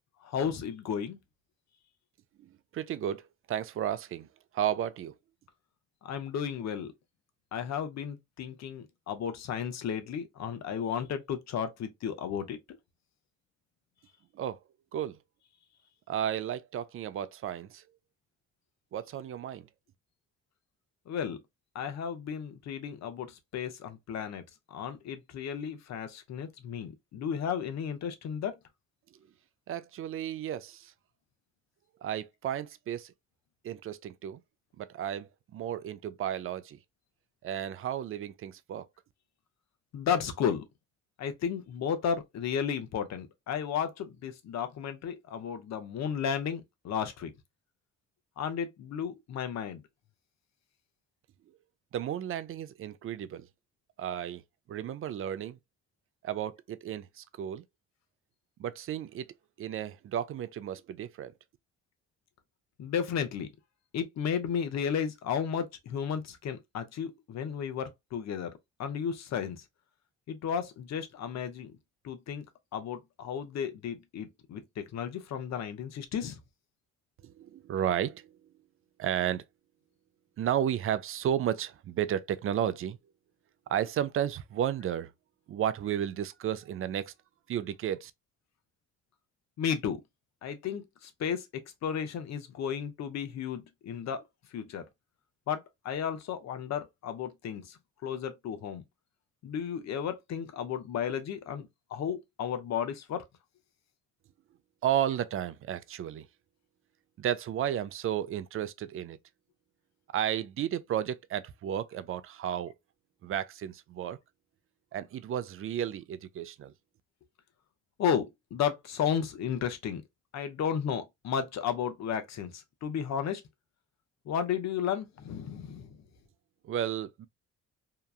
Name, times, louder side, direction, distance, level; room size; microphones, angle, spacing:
voice 1, 0.2-1.2 6.0-6.9 7.5-12.8 21.1-21.4 21.7-24.4 24.7-28.6 39.9-40.6 41.2-47.3 48.4-49.8 62.8-63.5 63.9-68.5 68.8-69.6 70.3-71.7 72.0-72.4 72.7-76.4 89.6-90.0 90.4-91.5 91.8-94.2 94.5-94.8 95.5-98.8 99.4-103.2 118.0-120.0 120.3-123.4 124.3-126.0, left 8 dB, 60° left, 0.7 m, -33 dB
voice 2, 2.4-4.3 4.5-5.1 14.3-14.6 14.9-15.2 16.1-17.8 18.9-19.7 29.7-30.9 32.0-33.1 33.6-34.4 34.8-36.8 37.4-38.9 51.9-53.5 54.0-54.4 54.7-55.6 56.2-57.6 58.6-59.3 59.6-61.3 77.2-78.4 79.0-79.4 80.4-83.0 83.7-85.1 85.5-87.1 87.5-88.1 104.8-106.3 107.2-109.2 110.1-112.7 113.2-114.2 114.9-116.7 126.6-127.3, right 10 dB, 45° right, 0.4 m, -33 dB
2.9 x 2.3 x 2.3 m
cardioid pair, 90°, 30 cm